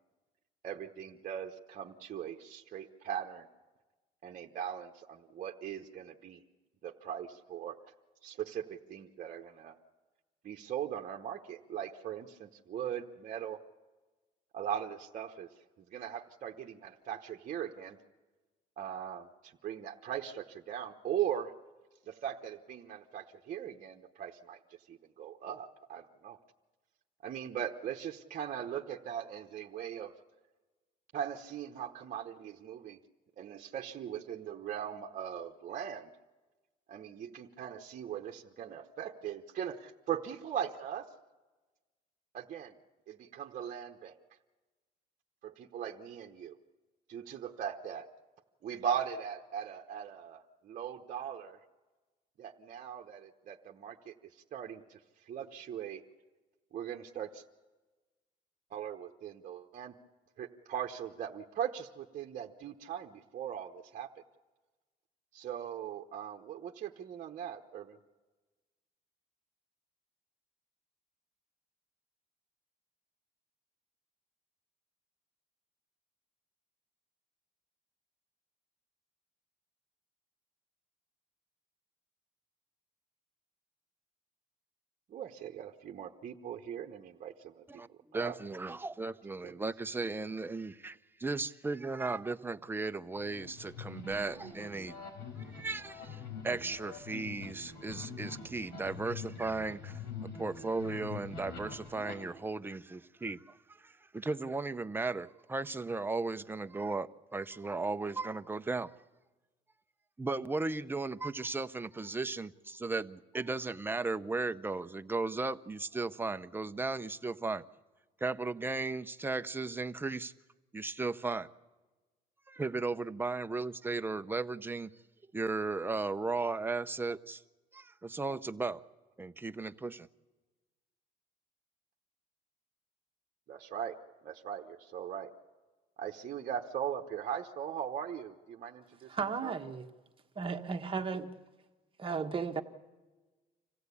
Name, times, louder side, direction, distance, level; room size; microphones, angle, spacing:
voice 1, 0.6-3.5 4.2-6.4 6.8-7.8 8.2-9.7 10.4-13.6 14.5-15.5 15.9-18.0 18.8-21.5 22.1-24.6 24.9-26.4 27.2-30.1 31.1-33.0 33.4-36.1 36.9-41.1 42.3-42.7 43.1-44.2 45.4-46.6 47.1-48.1 48.6-51.6 52.4-54.1 54.5-55.0 55.3-56.0 56.7-57.4 58.7-59.9 60.4-64.1 65.3-68.0 85.1-87.6 88.1-88.3 89.4-89.5 133.5-133.9 134.2-135.3 136.0-139.1 139.4-139.5, right 9 dB, 50° right, 1.1 m, -39 dB
voice 2, 88.1-95.0 95.5-100.0 100.4-108.9 110.2-117.6 118.2-120.3 120.7-121.5 122.5-124.9 125.3-127.4 127.7-128.8 129.2-130.1, right 3 dB, 10° right, 0.6 m, -36 dB
sound 1, 93.2-102.1, left 5 dB, 80° left, 6.2 m, -45 dB
voice 3, 139.1-139.8 140.3-141.3 142.0-142.6, right 5 dB, 30° right, 1.4 m, -35 dB
26.0 x 16.0 x 8.3 m
cardioid pair, 110°, 17 cm